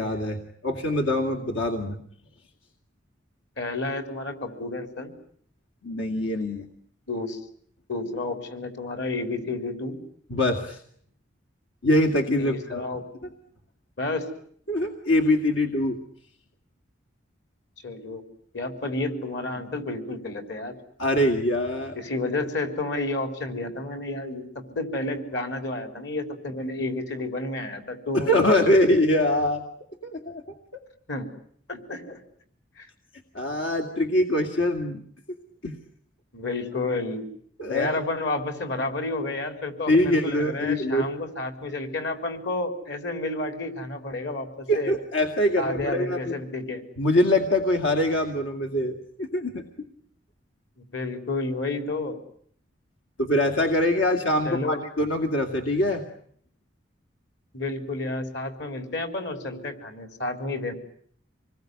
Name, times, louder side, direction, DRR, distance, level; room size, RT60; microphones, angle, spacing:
voice 1, 0.0-2.0 5.8-6.7 10.3-10.8 11.8-12.8 14.7-16.0 21.0-22.0 28.1-29.6 30.0-30.4 33.3-35.0 35.6-35.8 37.6-37.9 39.9-41.1 44.7-46.4 47.0-49.6 53.2-56.1, left 1 dB, 80° left, 4 dB, 2.4 m, -23 dB
voice 2, 3.6-5.1 7.1-7.4 7.9-10.0 12.4-13.0 14.0-14.3 17.8-18.2 18.5-20.7 22.0-28.6 31.1-31.3 31.7-32.2 32.8-32.9 36.3-37.2 37.7-44.9 45.6-46.8 50.8-52.2 54.4-54.8 57.5-60.7, left 2 dB, 60° left, 8 dB, 4.0 m, -31 dB
27.0 x 21.0 x 9.5 m, 0.63 s
head